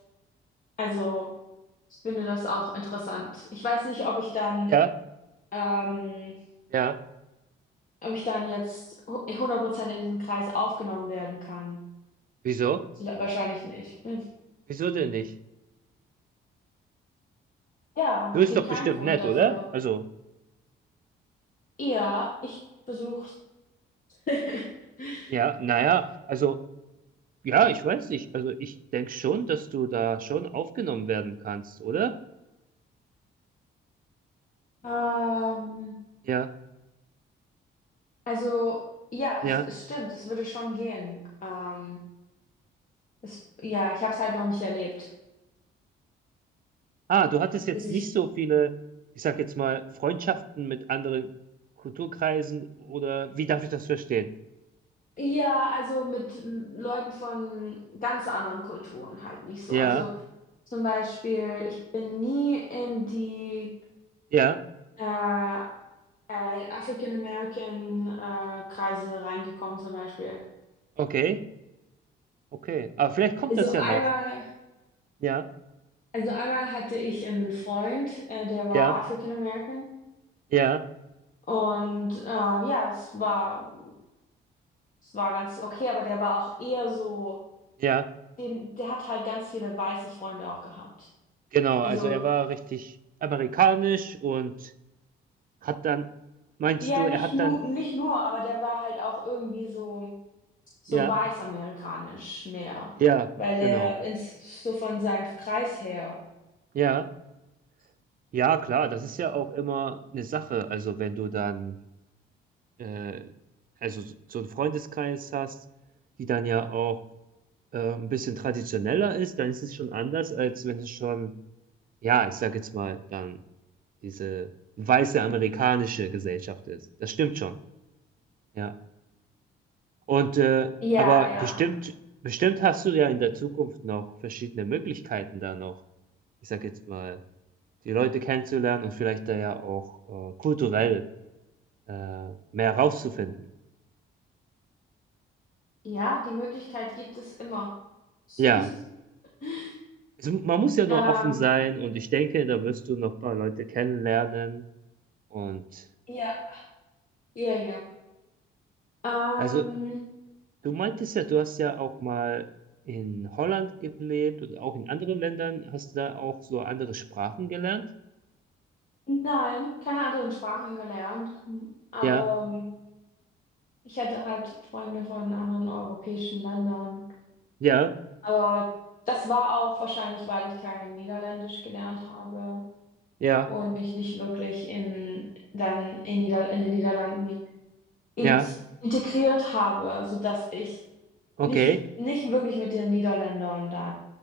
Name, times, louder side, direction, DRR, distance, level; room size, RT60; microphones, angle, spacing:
voice 1, 0.8-1.3 2.0-4.7 5.5-6.3 8.0-11.8 13.0-14.2 18.0-19.6 21.8-22.6 22.9-23.3 24.3-24.7 25.0-25.3 34.8-35.9 38.3-38.8 39.1-42.0 43.2-43.4 43.6-45.1 47.7-48.1 55.2-60.1 60.7-63.7 65.0-65.6 66.3-70.4 73.5-74.4 76.1-79.9 81.5-83.7 85.1-87.4 88.4-91.1 91.8-92.1 96.8-100.1 100.8-102.9 103.4-106.2 130.8-131.5 145.8-147.7 148.3-148.4 149.4-149.7 150.9-151.4 156.1-156.6 157.3-157.8 159.0-160.0 169.1-171.7 171.9-172.6 173.8-177.0 178.2-178.7 179.1-182.6 183.5-185.3 185.5-187.4 188.2-188.5 188.8-190.8 191.4-191.7 192.0-193.9, left 2 dB, 45° left, -2 dB, 1.3 m, -30 dB
voice 2, 12.4-12.9 14.7-15.3 18.3-20.1 25.3-26.6 27.4-32.2 36.3-36.5 39.4-39.6 47.1-48.8 49.2-51.3 51.8-54.3 59.7-60.1 64.3-64.6 71.0-71.4 72.6-74.0 75.2-75.5 78.7-79.0 80.5-80.9 87.8-88.1 91.5-92.9 93.2-94.7 95.6-96.1 96.6-97.6 100.9-101.1 103.0-103.3 103.6-103.9 106.7-107.1 108.3-111.8 112.8-113.3 113.8-115.5 116.2-117.0 117.7-121.4 122.0-123.4 124.0-124.5 124.8-127.6 128.6-128.7 130.1-131.9 132.2-135.8 136.4-137.2 137.9-141.0 141.9-143.3 148.4-148.7 150.2-154.6 155.3-155.8 159.4-159.7 160.6-162.5 162.9-167.9 172.0-172.3 177.6-178.0 183.2-183.5 188.2-188.5 191.4-191.8, right 8 dB, 45° right, 12 dB, 0.5 m, -26 dB
9.9 x 3.9 x 3.6 m, 0.95 s
cardioid pair, 90°, 20 cm